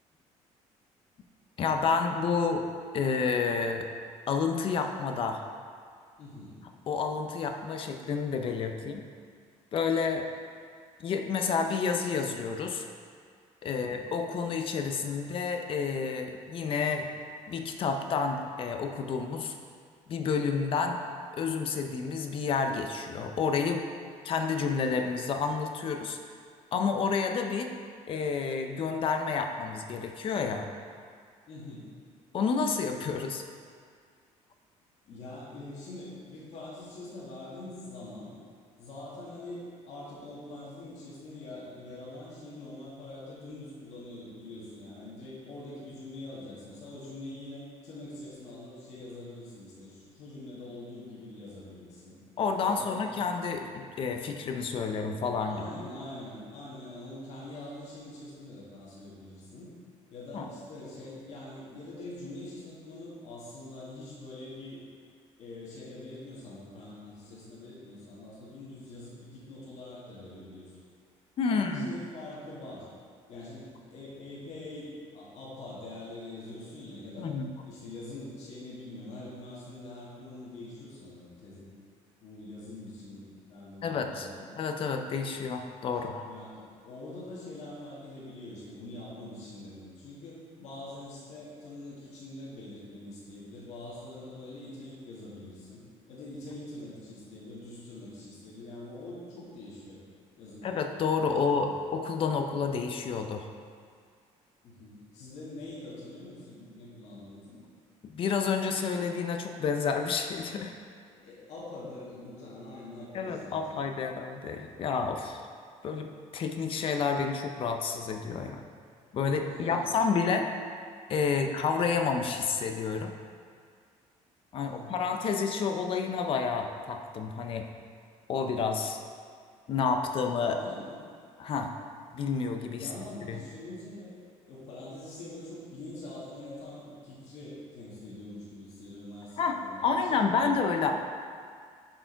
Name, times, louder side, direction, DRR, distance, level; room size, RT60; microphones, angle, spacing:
voice 1, 1.6-2.6 2.9-3.9 4.3-5.4 6.9-9.0 9.7-10.2 11.0-12.9 13.6-17.1 17.5-19.5 20.1-21.0 21.3-23.8 24.2-26.2 26.7-27.7 28.1-30.7 32.3-33.4 52.4-55.6 60.3-60.5 71.4-71.9 77.2-77.5 83.8-84.3 84.6-86.3 100.6-103.5 108.0-110.7 113.1-115.5 115.8-118.6 119.1-120.5 121.1-123.1 124.5-127.7 128.3-129.0 129.7-130.6 131.4-131.7 132.1-132.9 133.3-133.4 139.4-140.9, left 5 dB, 45° left, 5 dB, 0.6 m, -30 dB
voice 2, 6.2-6.6 13.7-14.0 31.5-31.9 35.1-38.3 38.8-52.2 52.6-53.0 55.4-59.7 60.1-64.8 65.4-70.8 71.5-72.9 73.3-77.3 77.7-81.7 82.2-84.5 86.2-100.0 100.4-100.7 101.2-101.8 104.6-107.6 111.1-113.8 119.5-119.9 121.3-121.6 124.6-124.9 130.4-131.0 132.7-134.1 134.5-140.5, left 2 dB, 60° left, -7 dB, 2.0 m, -44 dB
7.6 x 4.8 x 4.6 m, 2.1 s
cardioid pair, 135°, 13 cm